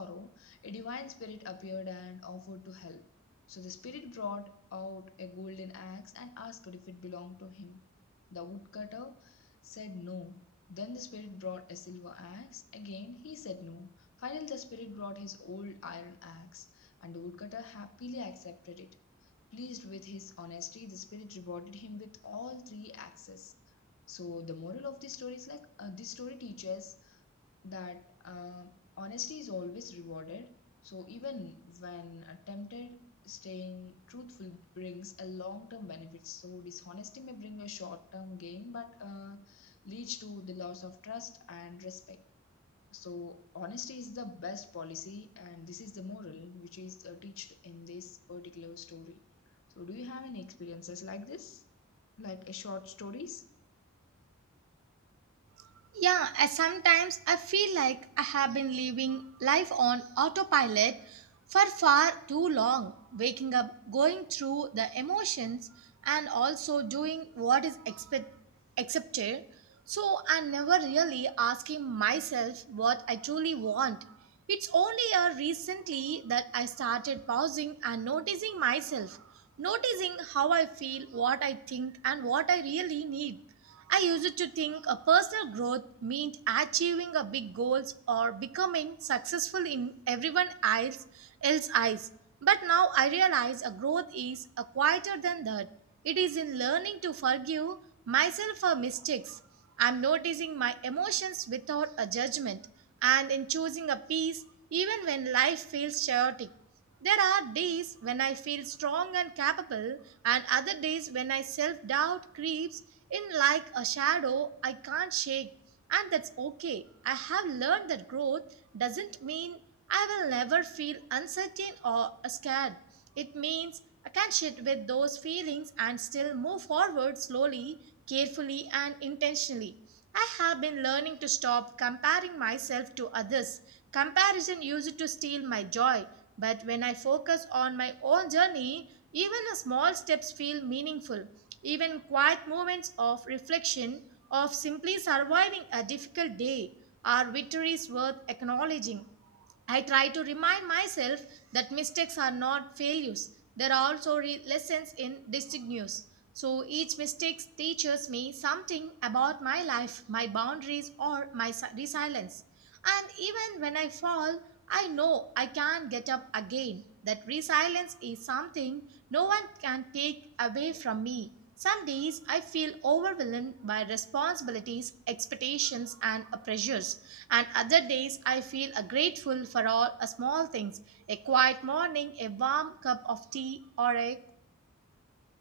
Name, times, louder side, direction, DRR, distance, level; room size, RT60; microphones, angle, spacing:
voice 1, 0.0-3.0 3.5-7.8 8.3-18.9 19.5-23.5 24.1-27.2 27.6-28.7 29.0-30.5 30.8-42.2 42.9-49.2 49.7-51.6 52.2-53.4, left 4 dB, 75° left, 10 dB, 0.6 m, -43 dB
voice 2, 55.9-61.2 61.5-65.7 66.0-68.3 68.8-69.4 69.9-74.1 74.5-79.2 79.6-83.4 83.7-92.1 92.4-95.7 96.0-97.8 98.1-99.4 99.8-102.6 103.0-104.4 104.7-106.5 107.0-110.0 110.2-112.8 113.1-115.5 115.9-118.4 118.7-119.6 119.9-122.8 123.2-123.7 124.1-127.8 128.1-129.7 130.1-133.6 133.9-136.1 136.4-138.8 139.1-141.3 141.6-144.0 144.3-146.7 147.0-149.1 149.7-151.2 151.5-153.3 153.6-156.0 156.4-162.4 162.8-164.4 164.7-168.8 169.1-171.3 171.6-180.7 181.1-184.3, right 8 dB, 80° right, 17 dB, 0.4 m, -30 dB
15.0 x 5.9 x 3.0 m, 0.77 s
head